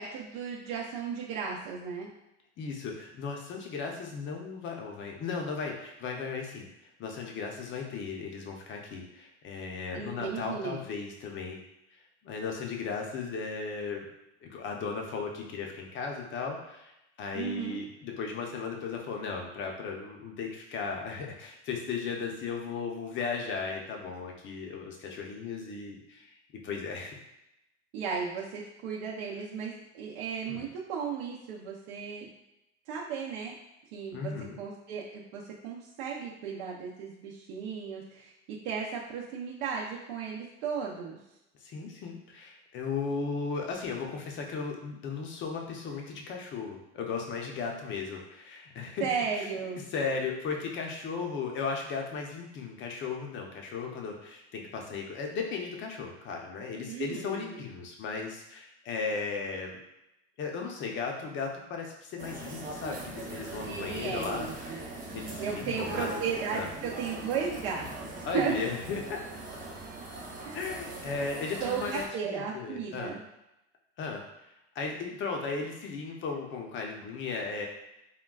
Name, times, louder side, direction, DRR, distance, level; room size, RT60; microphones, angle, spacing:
voice 1, 0.0-2.1 9.9-10.8 17.3-17.8 27.9-32.3 32.9-33.5 33.9-34.3 34.6-38.3 38.6-41.2 49.0-49.8 56.9-57.6 63.6-64.8 65.4-67.9 68.2-68.6 70.4-70.6 71.6-73.2, right 6 dB, 75° right, -3 dB, 0.6 m, -35 dB
voice 2, 2.6-6.7 7.0-11.6 12.2-14.1 14.4-16.9 17.2-26.4 26.6-27.2 30.5-30.7 34.1-34.6 41.6-49.1 49.3-49.5 49.9-59.8 60.4-66.2 66.5-66.7 68.2-69.4 70.5-73.2 74.0-74.2 74.7-77.7, left 5 dB, 35° left, 1 dB, 0.6 m, -36 dB
sound 1, 62.2-72.1, right 2 dB, 25° right, 0.7 m, -41 dB
3.7 x 2.2 x 2.3 m, 0.89 s
supercardioid pair, 120°, 33 cm